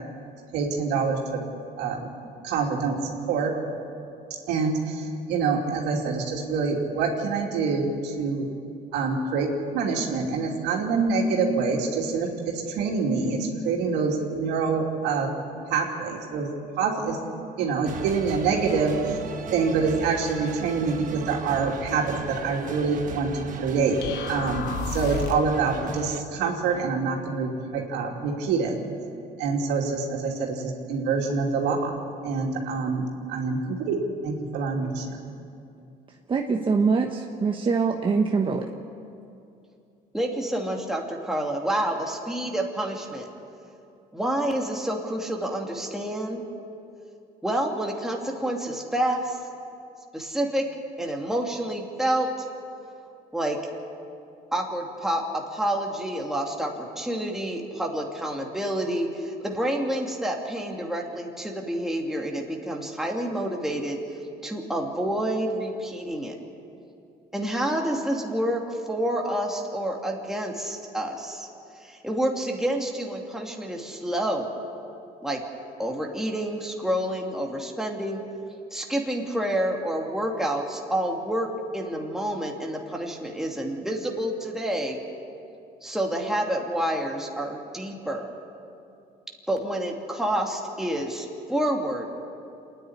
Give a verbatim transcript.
pay ten dollars to uh, confidant support. And, you know, as I said, it's just really, what can I do to um, create punishment? And it's not in a negative way, it's just, in a, it's training me, it's creating those neural uh, pathways, those positive, you know, it's giving me a negative thing, but it's actually training me because there are habits that I really want to create. Um, so it's all about the discomfort, and I'm not going to re uh, repeat it. And so it's just, as I said, it's just inversion of the law. And um, I am complete. Thank you for allowing me to share. Thank you so much, Michelle and Kimberly. Thank you so much, Doctor Carla. Wow, the speed of punishment. Why is it so crucial to understand? Well, when a consequence is fast, specific, and emotionally felt, like awkward apology, a lost opportunity, public accountability, the brain links that pain directly to the behavior, and it becomes highly motivated to avoid repeating it. And how does this work for us or against us? It works against you when punishment is slow, like overeating, scrolling, overspending, skipping prayer, or workouts all work in the moment, and the punishment is invisible today, so the habit wires are deeper. But when it cost is forward,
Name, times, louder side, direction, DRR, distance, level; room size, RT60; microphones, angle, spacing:
voice 1, 0.5-1.4 1.8-2.1 2.4-3.5 4.5-8.4 8.9-9.5 9.7-15.3 15.7-16.5 16.8-17.2 17.6-19.0 19.5-24.0 24.3-28.7 29.4-31.9 32.2-34.0 34.2-35.2, right 4 dB, 90° right, 0 dB, 2.9 m, -26 dB
sound 1, 17.8-26.2, right 6 dB, 50° right, 1.4 m, -38 dB
sound 2, 24.0-25.6, left 8 dB, 75° left, 1.1 m, -32 dB
voice 2, 36.3-38.7, right 4 dB, 30° right, 2 dB, 1.1 m, -23 dB
voice 3, 40.1-43.3 44.1-46.4 47.4-49.4 50.1-50.7 51.0-52.3 53.3-53.6 54.5-64.0 64.4-66.3 67.3-71.5 71.8-74.5 75.2-75.4 75.8-78.2 78.7-81.5 81.7-85.0 85.8-88.3 89.5-92.1, right 1 dB, ahead, 0 dB, 2.7 m, -28 dB
27.0 x 10.0 x 10.0 m, 2.6 s
cardioid pair, 110°, 17 cm